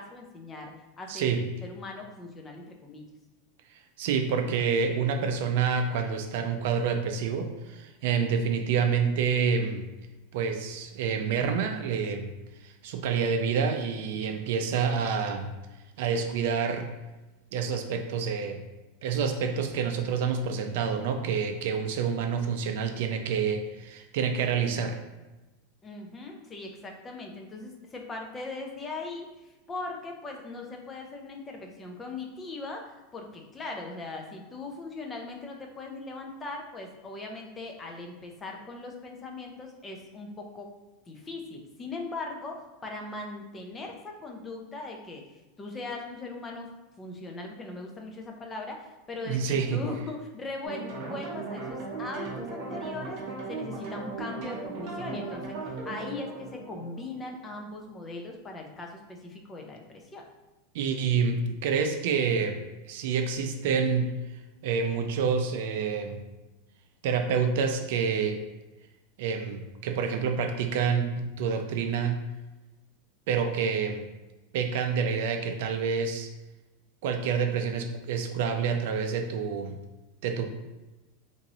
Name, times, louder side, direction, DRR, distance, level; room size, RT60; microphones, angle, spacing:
voice 1, 0.0-1.3 1.6-3.0 25.8-29.3 29.7-40.7 41.1-45.2 45.6-46.7 47.0-53.2 53.5-60.2, left 3 dB, 10° left, 1 dB, 0.4 m, -39 dB
voice 2, 1.1-1.4 3.7-9.9 10.3-12.3 12.6-15.5 16.0-16.9 17.5-18.6 19.0-25.0 49.3-49.8 60.7-62.6 62.9-64.1 64.6-66.2 67.0-68.4 69.2-72.2 73.3-74.1 74.5-76.3 77.0-79.8 80.2-80.4, right 6 dB, 55° right, 5 dB, 0.4 m, -28 dB
sound 1, 50.6-57.6, right 3 dB, 40° right, 0.9 m, -37 dB
4.0 x 3.0 x 2.7 m, 1.1 s
supercardioid pair, 180°, 0 cm